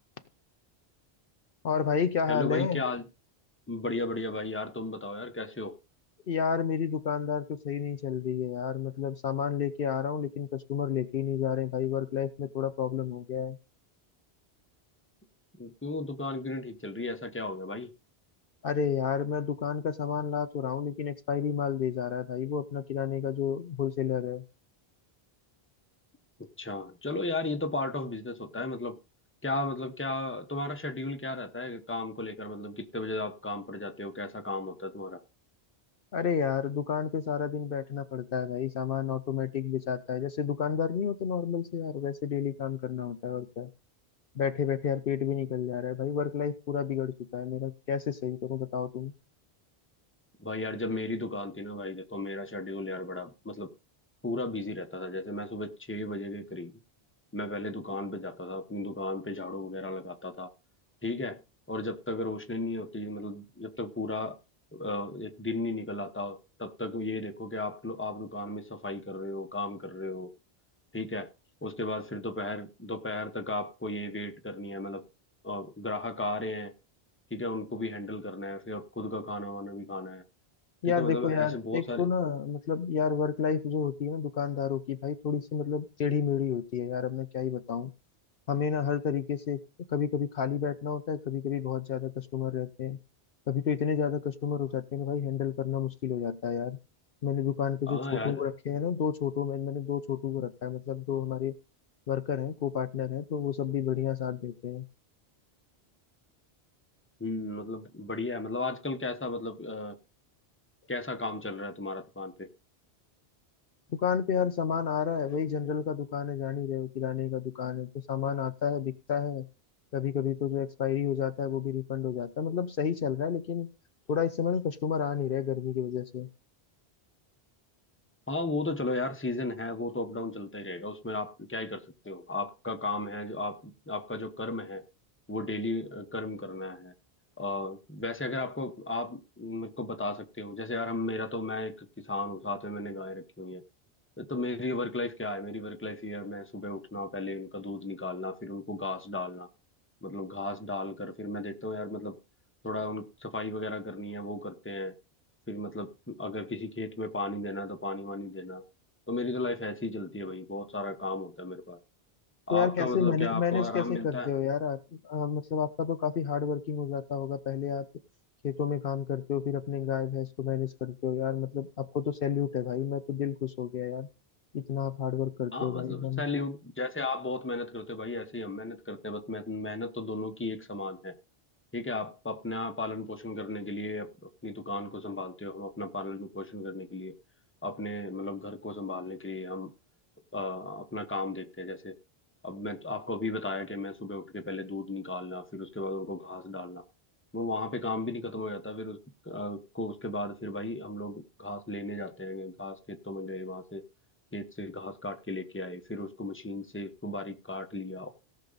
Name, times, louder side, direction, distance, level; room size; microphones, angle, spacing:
voice 1, 1.6-2.8 6.3-13.6 18.6-24.4 36.1-43.7 44.4-49.1 80.8-87.9 88.5-89.6 89.9-93.0 93.5-96.8 97.2-101.5 102.1-104.9 113.9-119.5 119.9-123.7 124.1-126.3 162.5-167.9 168.4-174.1 174.5-176.2, left 8 dB, 60° left, 0.9 m, -30 dB
voice 2, 2.3-3.0 3.7-5.8 15.6-17.9 26.6-29.0 29.4-35.2 50.4-53.7 54.2-56.8 57.3-60.5 61.0-61.4 61.7-64.4 64.7-70.3 70.9-71.3 71.6-75.0 75.4-76.7 77.3-80.2 80.9-82.1 97.9-98.4 107.2-110.0 110.9-112.5 128.3-134.8 135.3-136.9 137.4-143.6 144.2-149.5 150.0-152.2 152.6-154.9 155.5-158.6 159.1-161.8 162.5-164.3 175.5-181.2 181.7-187.1 187.6-189.7 190.3-192.0 192.4-196.8 197.3-199.0 199.2-203.8 204.3-208.1, left 2 dB, 10° left, 1.1 m, -35 dB
17.5 x 6.5 x 4.0 m
omnidirectional pair, 1.1 m